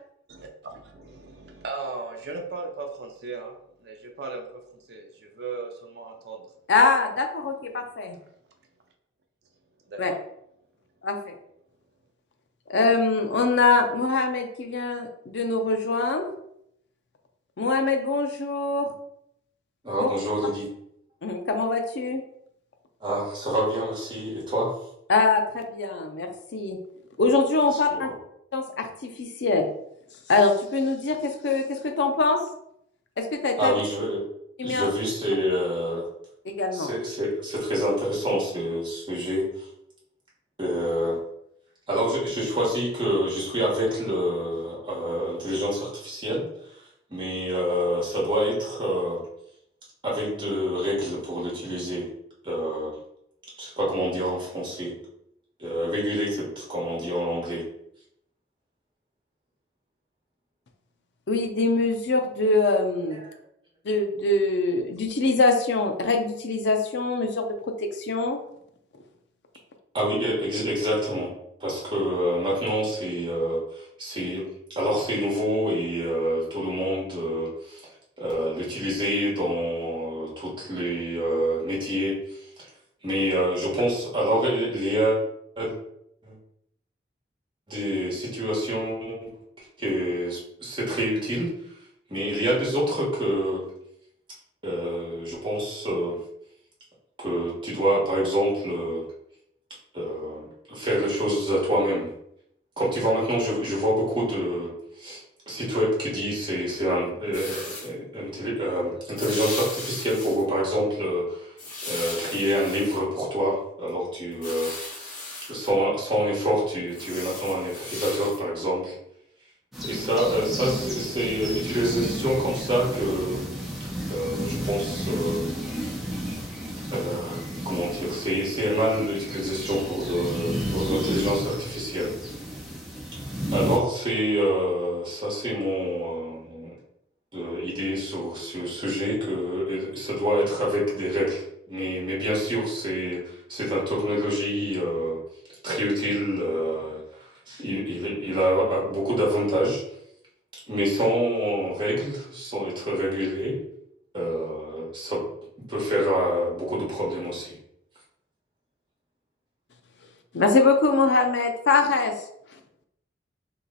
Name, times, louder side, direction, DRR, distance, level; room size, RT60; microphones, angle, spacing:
voice 1, 0.3-4.6 4.9-6.5 9.9-10.2, right 4 dB, 65° right, 4 dB, 0.5 m, -37 dB
voice 2, 6.7-8.2 10.0-10.1 11.0-11.3 12.7-16.3 17.6-18.9 20.0-20.1 21.2-22.2 25.1-26.8 27.2-28.1 28.5-29.7 30.3-32.4 33.2-33.8 34.6-34.9 36.5-36.9 61.3-63.2 63.9-67.5 67.8-68.4 160.3-162.1, left 3 dB, 80° left, 5 dB, 0.5 m, -23 dB
voice 3, 19.8-20.7 23.0-24.7 27.9-28.1 33.6-34.2 34.6-36.1 36.7-39.6 40.6-41.2 41.9-46.4 47.1-49.2 50.0-52.0 52.4-52.9 53.6-54.9 55.6-57.6 63.1-63.2 69.9-71.3 71.6-74.4 74.7-77.9 78.2-82.4 83.0-85.2 85.6-85.8 86.2-86.4 87.7-89.3 89.8-91.5 92.1-93.6 94.6-96.2 97.2-99.0 99.9-102.1 102.8-104.7 105.0-111.5 111.8-115.0 115.5-118.9 119.8-123.7 124.1-125.5 125.8-125.9 126.9-127.4 127.6-132.1 133.5-136.7 137.3-145.2 145.6-149.8 150.7-153.5 154.1-155.2 155.7-157.5, equal, 30° right, -5 dB, 1.3 m, -27 dB
sound 1, 107.3-107.9 109.2-110.4 111.6-113.0 114.3-115.7 116.9-118.4, left 2 dB, 45° left, 1.1 m, -36 dB
sound 2, 119.7-133.8, equal, ahead, 0.7 m, -32 dB
3.1 x 2.8 x 3.9 m, 0.74 s
head